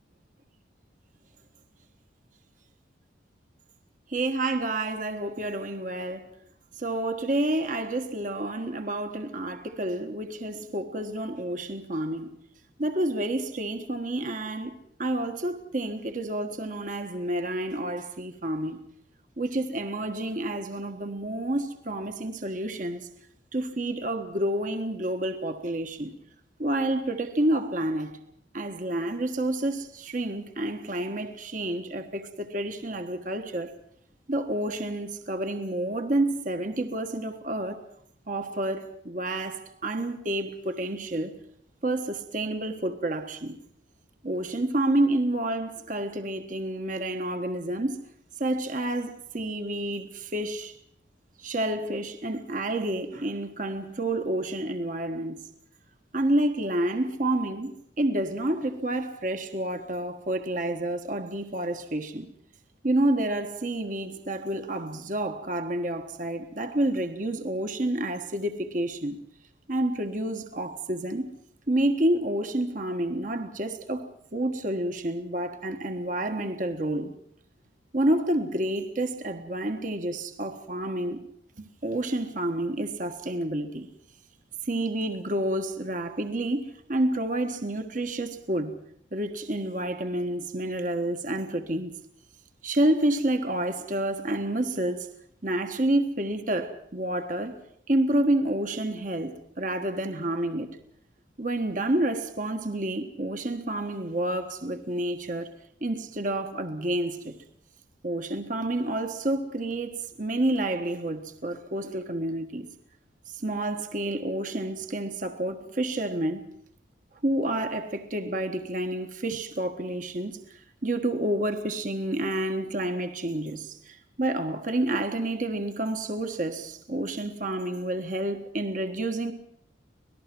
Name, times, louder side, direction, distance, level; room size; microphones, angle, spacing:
voice 1, 4.1-6.3 6.8-12.3 12.8-18.8 19.4-23.1 23.5-26.1 26.6-28.1 28.5-33.7 34.3-37.8 38.3-41.3 41.8-43.6 44.2-48.0 48.4-50.7 51.4-55.4 56.1-62.3 62.8-69.2 69.7-71.3 71.7-77.1 77.9-81.2 81.6-83.9 84.6-88.7 89.1-91.9 92.6-95.1 95.4-97.6 97.9-100.7 101.4-105.5 105.8-107.3 108.0-112.7 113.3-116.5 117.2-129.3, right 1 dB, 45° right, 1.5 m, -29 dB
26.0 x 19.0 x 6.1 m
head